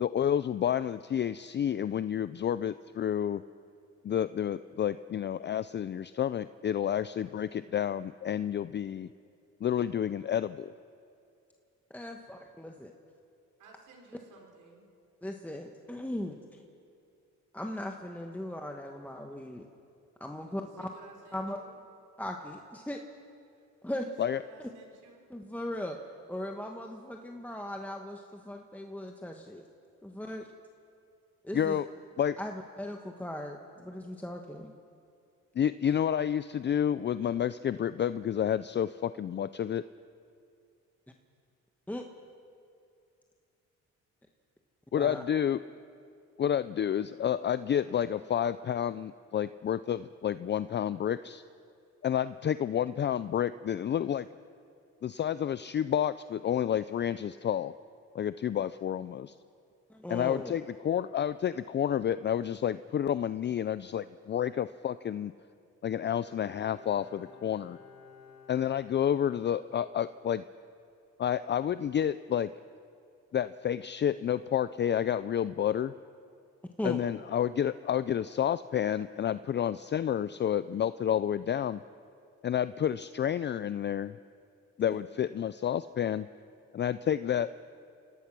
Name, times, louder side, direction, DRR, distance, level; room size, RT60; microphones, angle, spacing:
voice 1, 0.0-3.4 4.0-9.1 9.6-10.7 24.2-24.4 31.5-31.9 32.2-32.4 35.6-39.8 44.9-45.6 46.4-51.4 52.0-54.3 55.0-57.7 58.1-59.3 60.1-65.3 65.8-67.8 68.5-70.4 71.2-72.5 73.3-75.9 76.8-81.8 82.4-84.2 84.8-86.3 86.7-87.6, left 9 dB, 35° left, 14 dB, 0.5 m, -30 dB
voice 2, 11.9-12.9 15.2-16.6 17.5-19.7 20.2-20.9 21.3-21.6 22.2-23.0 23.8-24.1 25.3-26.0 26.3-29.6 30.0-30.5 31.4-31.8 32.4-34.7 41.9-42.1 44.9-45.2 59.9-60.5 76.8-77.0, left 1 dB, 5° left, 3 dB, 1.3 m, -38 dB
voice 3, 13.6-14.9 20.4-21.8 23.5-25.2, right 4 dB, 85° right, 1 dB, 4.5 m, -56 dB
Bowed string instrument, 66.2-70.0 70.3-70.4, left 6 dB, 55° left, 2.8 m, -55 dB
27.0 x 18.0 x 6.1 m, 2.5 s
cardioid pair, 90°, 30 cm